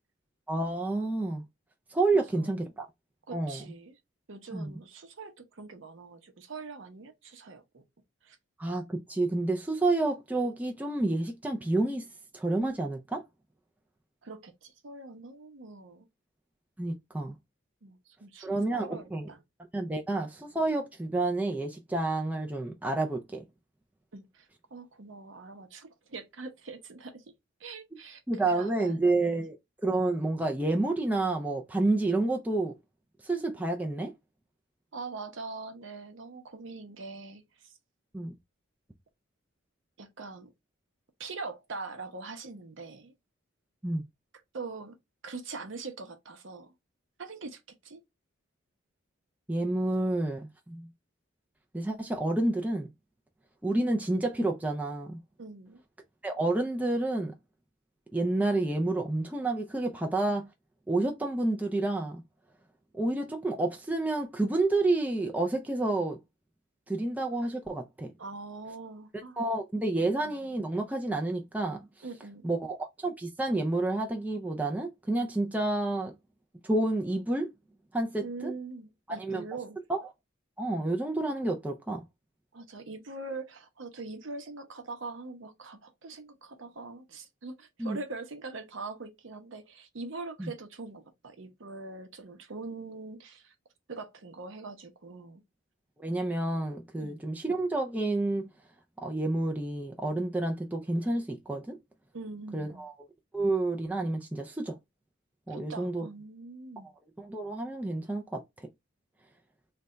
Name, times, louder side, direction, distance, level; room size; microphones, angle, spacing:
voice 1, 0.5-1.4 1.9-2.9 3.3-3.6 4.5-4.8 8.6-12.1 12.3-13.2 16.8-17.4 18.4-19.3 19.7-23.4 28.3-29.6 29.8-32.7 33.2-34.1 38.1-38.3 43.8-44.0 49.5-50.9 51.7-52.9 53.6-55.2 56.2-57.3 58.1-60.4 60.9-62.2 62.9-66.2 66.9-68.1 69.4-71.9 72.4-76.1 76.6-77.5 77.9-78.5 79.1-79.4 79.9-80.0 80.6-82.0 87.8-88.0 90.4-90.5 96.0-98.5 99.0-101.8 102.5-102.9 103.3-104.8 105.5-106.1 106.8-106.9 107.2-108.4, right 2 dB, 10° right, 0.3 m, -29 dB
voice 2, 2.1-2.7 3.3-4.0 4.3-7.8 8.2-8.4 14.2-16.1 17.8-19.4 19.9-20.0 24.1-27.2 27.6-29.0 29.4-29.5 34.9-37.4 40.0-40.5 41.2-43.1 44.5-44.9 45.2-46.7 47.2-48.0 55.4-55.8 68.2-69.4 72.0-72.5 78.2-79.8 82.5-93.5 93.9-95.4 96.9-97.2 102.1-102.8 105.5-106.9, right 3 dB, 65° right, 0.7 m, -43 dB
3.3 x 2.2 x 3.8 m
head